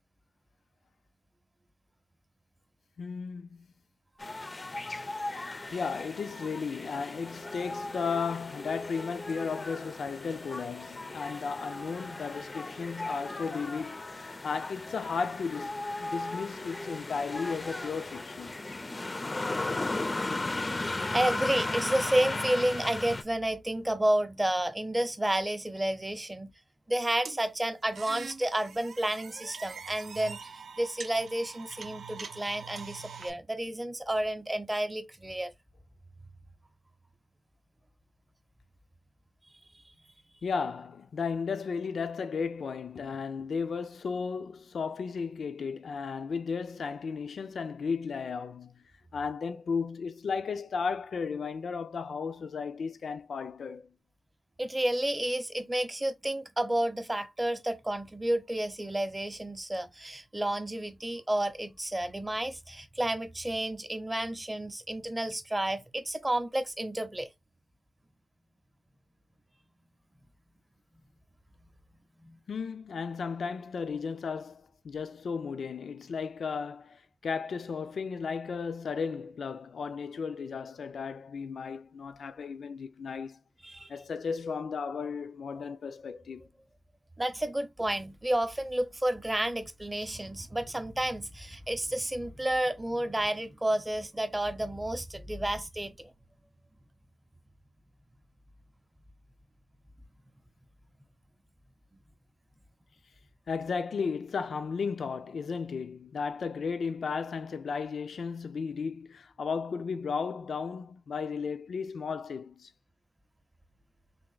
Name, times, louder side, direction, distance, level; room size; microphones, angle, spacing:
voice 1, 3.0-3.7 5.7-18.6 40.4-48.8 49.1-53.9 72.5-83.4 83.9-86.5 103.5-112.7, left 5 dB, 90° left, 0.4 m, -34 dB
sound 1, 4.2-23.2, left 2 dB, 30° left, 0.4 m, -36 dB
voice 2, 21.1-26.5 26.9-30.5 30.8-35.5 54.6-67.3 72.2-72.4 83.6-83.9 87.2-96.1 101.9-102.0, right 1 dB, 15° right, 0.6 m, -31 dB
sound 2, 27.3-33.3, right 5 dB, 90° right, 0.5 m, -44 dB
3.5 x 2.5 x 3.8 m
wide cardioid pair, 120°, 0 cm